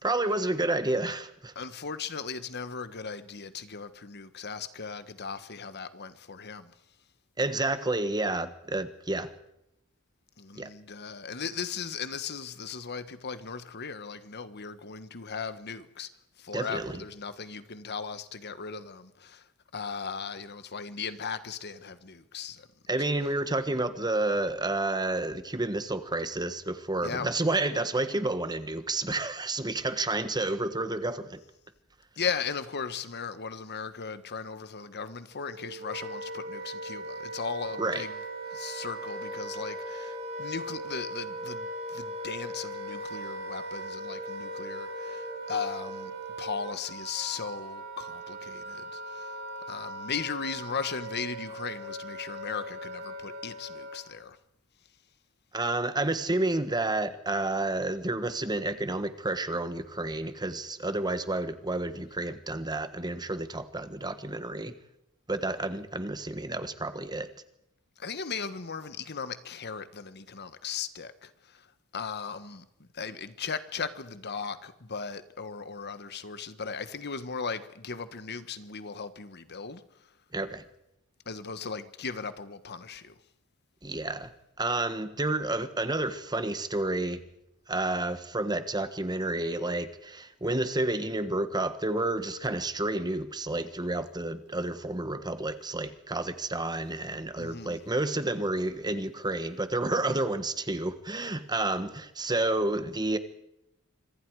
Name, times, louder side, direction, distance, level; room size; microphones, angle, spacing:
voice 1, 0.0-1.5 7.4-9.3 10.6-10.7 16.5-17.0 22.9-31.4 37.8-38.0 55.5-64.7 65.3-67.3 80.3-80.6 83.8-84.3 84.6-87.2 87.7-103.2, right 2 dB, 20° right, 1.4 m, -30 dB
voice 2, 1.5-6.7 10.4-16.1 16.4-19.4 19.7-22.7 27.0-27.3 32.2-38.1 38.5-46.1 46.4-49.3 49.7-54.4 68.0-71.7 71.9-72.6 72.9-79.8 81.3-83.1 97.4-97.8, left 5 dB, 50° left, 1.3 m, -37 dB
Wind instrument woodwind instrument, 35.4-54.2, right 1 dB, 50° right, 5.6 m, -39 dB
26.0 x 25.0 x 4.8 m
head